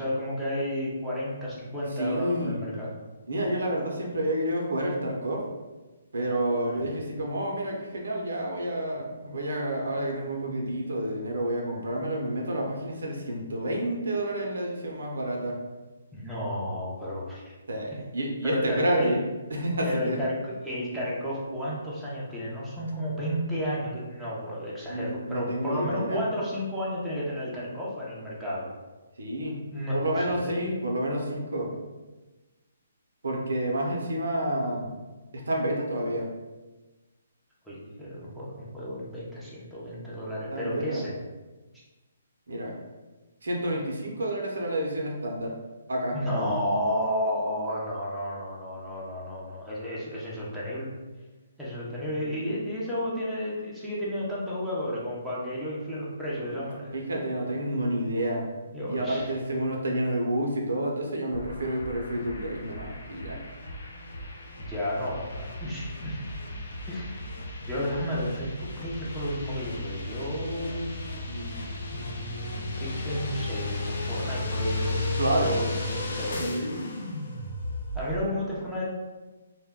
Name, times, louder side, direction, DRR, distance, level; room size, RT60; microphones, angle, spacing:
voice 1, 0.0-2.9 6.8-6.9 16.1-17.4 18.4-19.1 19.8-28.7 29.7-30.0 30.3-30.8 37.6-41.1 46.1-50.9 51.6-56.9 58.7-59.2 64.7-66.2 66.9-67.1 67.6-70.9 71.9-75.0 75.3-76.7 77.9-78.8, equal, ahead, -9 dB, 0.5 m, -32 dB
voice 2, 2.0-2.6 3.3-5.5 6.1-15.6 17.7-19.2 19.5-20.2 24.9-26.2 29.2-29.6 29.9-31.7 33.2-35.0 35.3-36.3 40.5-41.0 42.5-42.8 43.4-45.6 45.9-46.2 56.9-58.5 58.9-63.4 71.3-71.5 75.2-75.6 76.4-76.7, right 1 dB, 85° right, 0 dB, 0.6 m, -29 dB
sound 1, 61.3-78.2, left 2 dB, 70° left, 0.6 m, -35 dB
2.1 x 2.1 x 3.5 m, 1.2 s
hypercardioid pair, 155°, 0 cm